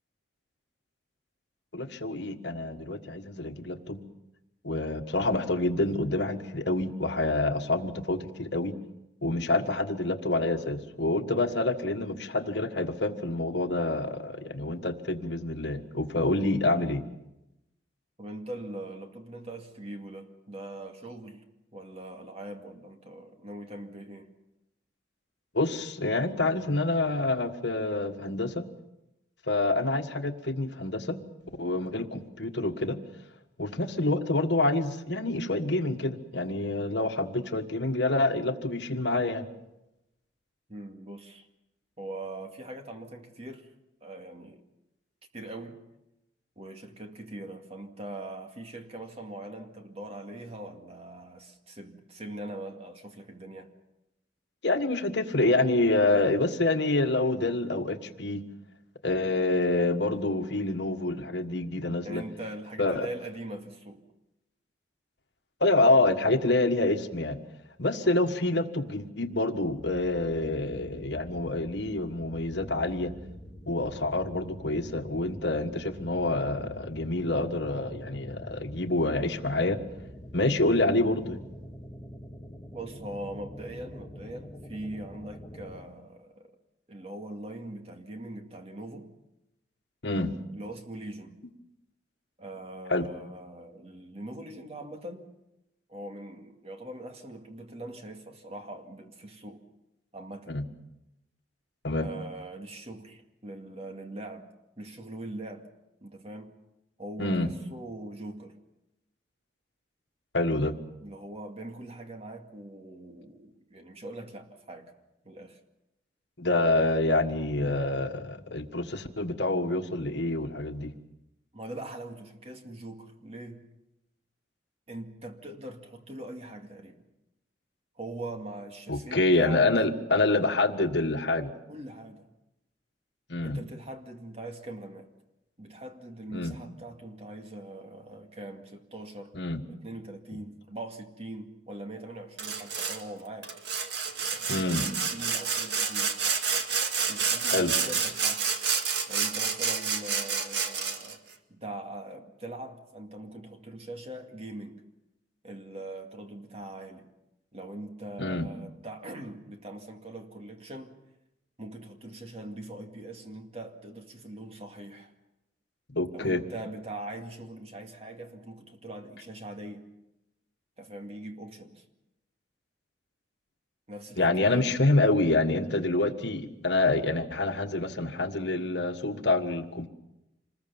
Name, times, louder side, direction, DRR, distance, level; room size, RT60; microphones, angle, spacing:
voice 1, 1.7-4.0 4.6-8.7 9.2-17.0 25.5-28.7 29.5-31.2 31.6-33.0 33.6-39.5 54.6-58.4 59.0-62.2 62.8-63.1 65.6-67.4 67.8-73.1 73.7-79.8 80.3-81.4 90.0-90.4 92.9-93.1 100.5-100.6 101.8-102.1 107.2-107.5 110.3-110.7 116.4-120.9 128.9-131.5 133.3-133.6 136.3-136.5 139.3-139.6 144.5-144.8 147.5-147.7 158.2-158.5 165.9-166.4 174.2-179.9, left 2 dB, 65° left, 7 dB, 1.5 m, -27 dB
voice 2, 18.2-21.4 21.7-24.3 40.7-41.5 42.0-43.7 44.0-44.6 45.3-45.8 46.6-53.7 62.0-64.0 68.0-68.2 82.7-86.5 86.9-89.1 90.5-91.4 92.4-95.3 95.9-99.6 100.1-100.6 102.0-104.5 104.8-105.7 106.0-106.6 107.0-108.6 110.5-110.6 111.0-114.9 115.2-115.6 121.5-123.7 124.9-127.0 128.0-129.7 131.7-132.3 133.4-135.1 135.6-139.3 139.7-143.5 144.3-146.2 147.1-148.5 149.1-151.2 151.5-154.8 155.4-157.1 157.5-161.0 161.6-165.1 166.1-169.8 170.8-171.8 173.9-174.7, right 1 dB, 30° right, 5 dB, 2.2 m, -42 dB
sound 1, 69.8-85.8, equal, 5° left, 1.8 m, -45 dB
Sawing, 142.4-143.0 143.4-151.1, right 6 dB, 65° right, 2.1 m, -29 dB
27.0 x 20.5 x 7.1 m, 0.88 s
head